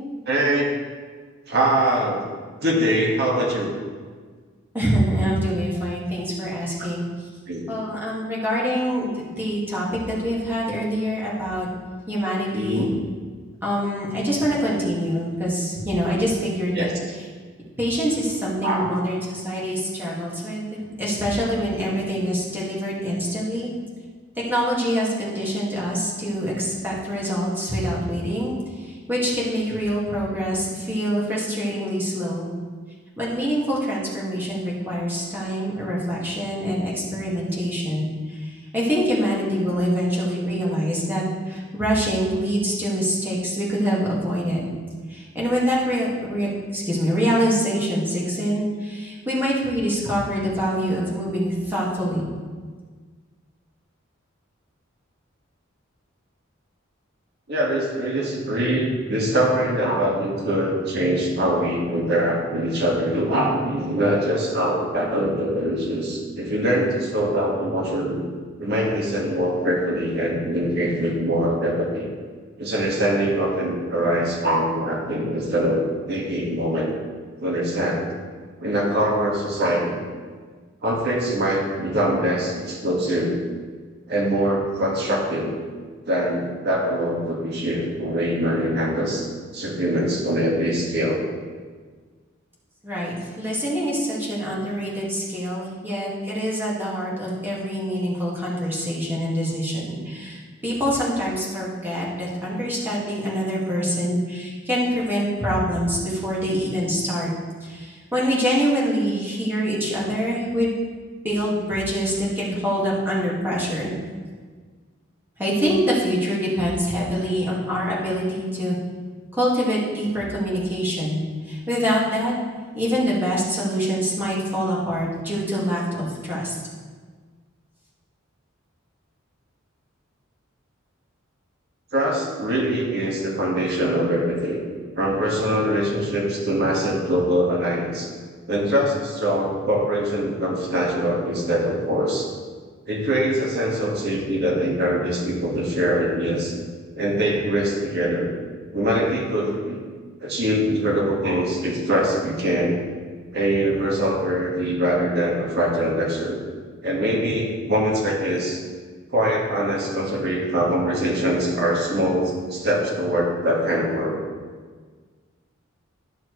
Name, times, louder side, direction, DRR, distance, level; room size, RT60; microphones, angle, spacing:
voice 1, 0.3-0.7 1.5-2.2 2.6-3.7 7.5-7.6 12.5-12.9 16.7-16.9 18.6-18.9 57.5-68.2 68.6-72.1 72.6-76.9 77.4-78.0 78.6-80.0 80.8-83.3 84.1-85.6 86.1-89.3 89.5-91.2 131.9-134.6 135.0-138.1 138.5-142.3 142.8-146.5 146.9-148.3 148.7-149.8 150.2-152.8 153.3-156.4 156.8-158.6 159.1-164.2, equal, 55° right, -2 dB, 1.6 m, -23 dB
voice 2, 4.7-7.1 7.7-9.1 9.4-11.7 12.1-12.9 13.6-16.9 17.8-23.7 24.5-28.6 29.1-32.5 33.2-38.1 38.7-44.7 45.1-52.2 92.8-107.3 107.6-110.7 111.2-113.9 115.4-118.8 119.3-122.3 122.7-126.6, equal, 10° right, -6 dB, 1.9 m, -25 dB
11.5 x 5.9 x 3.2 m, 1.5 s
head